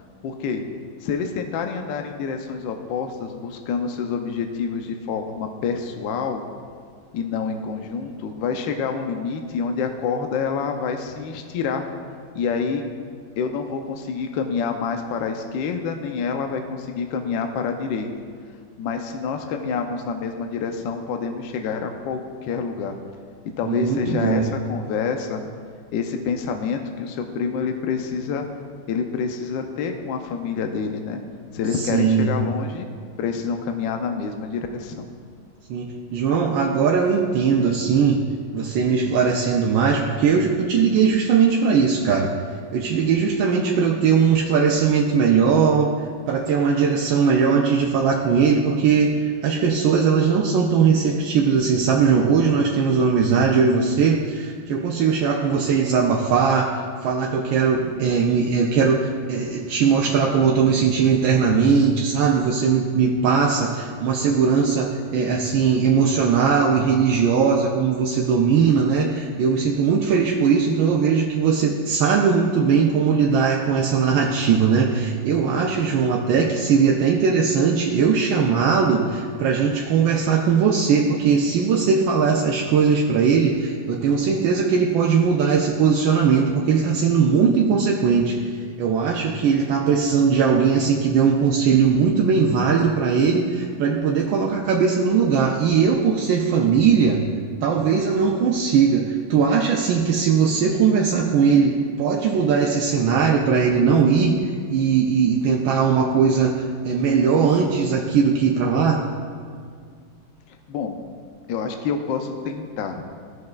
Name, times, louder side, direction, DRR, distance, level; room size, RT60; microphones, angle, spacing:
voice 1, 0.2-0.6 1.0-6.4 7.1-11.9 12.3-12.8 13.4-18.1 18.8-22.9 23.6-25.4 25.9-28.5 28.9-31.2 31.5-32.9 33.2-35.1 110.5-111.0 111.5-113.0, left 5 dB, 75° left, 5 dB, 1.3 m, -27 dB
voice 2, 23.6-24.5 31.8-32.3 35.7-38.2 38.5-42.3 42.7-46.0 46.3-88.5 88.8-97.2 97.6-104.4 104.7-109.1, right 6 dB, 80° right, -1 dB, 1.4 m, -19 dB
15.5 x 6.4 x 2.4 m, 2.1 s
omnidirectional pair, 2.2 m